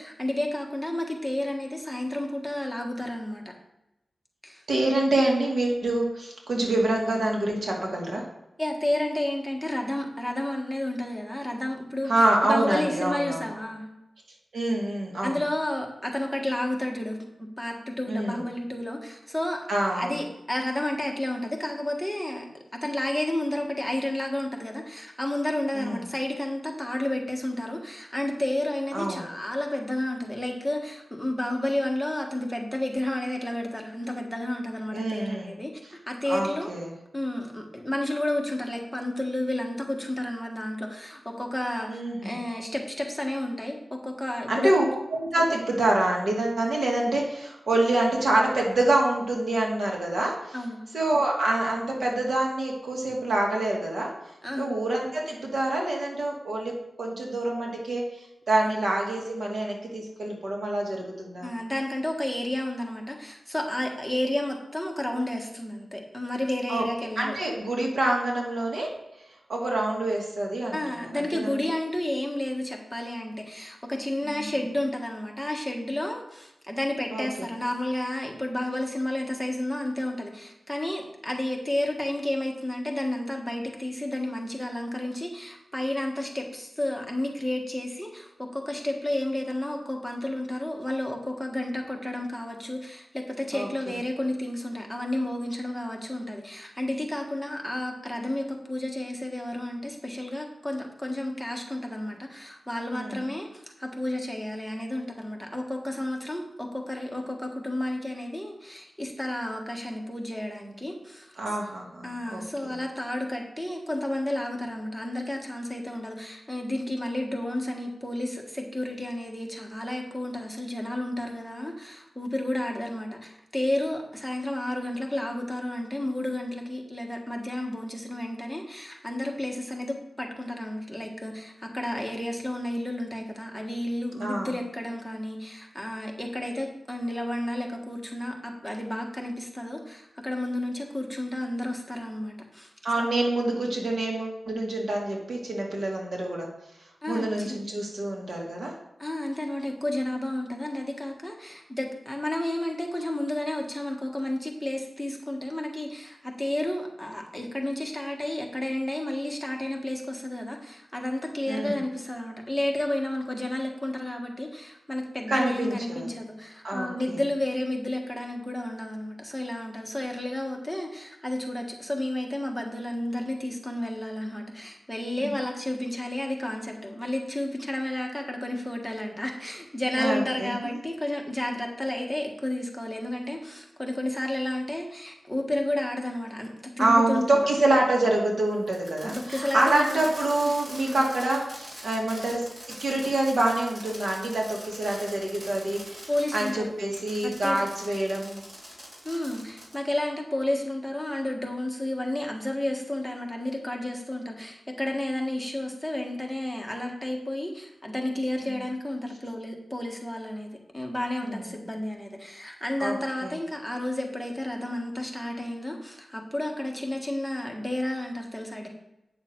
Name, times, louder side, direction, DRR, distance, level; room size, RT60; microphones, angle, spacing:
voice 1, 0.0-3.5 4.4-4.6 8.6-12.1 12.4-13.9 15.2-19.6 19.9-22.5 22.7-35.8 36.1-36.8 37.1-41.9 42.2-44.7 50.5-50.8 54.4-54.7 61.4-67.4 70.7-111.3 112.0-142.7 143.0-143.1 147.0-147.6 149.0-187.4 189.0-190.1 190.4-190.5 190.8-191.0 196.1-196.7 197.2-197.7 199.0-218.7, left 1 dB, 5° left, 1 dB, 1.6 m, -31 dB
voice 2, 4.7-8.2 12.1-13.5 14.5-15.4 18.1-18.4 19.7-20.2 25.8-26.0 28.9-29.3 34.9-35.5 36.3-36.8 41.9-42.4 44.5-44.8 45.1-50.6 50.9-54.1 54.6-56.7 57.0-58.0 58.5-61.5 66.7-66.8 67.2-68.9 69.5-71.7 74.3-74.5 77.1-77.5 93.5-94.0 102.9-103.3 111.4-112.4 134.2-134.5 142.8-146.5 147.1-148.7 161.5-161.8 165.3-166.1 166.6-167.2 175.2-175.3 180.0-180.5 186.8-192.5 192.8-196.0 196.3-198.4 208.4-208.6 211.2-211.5 212.8-213.0 213.2-213.3, right 2 dB, 75° right, -1 dB, 2.2 m, -26 dB
Fireworks, 188.7-196.5 196.9-199.8, equal, 40° right, 3.5 m, -44 dB
9.3 x 6.6 x 4.6 m, 0.90 s
wide cardioid pair, 80°, 0 cm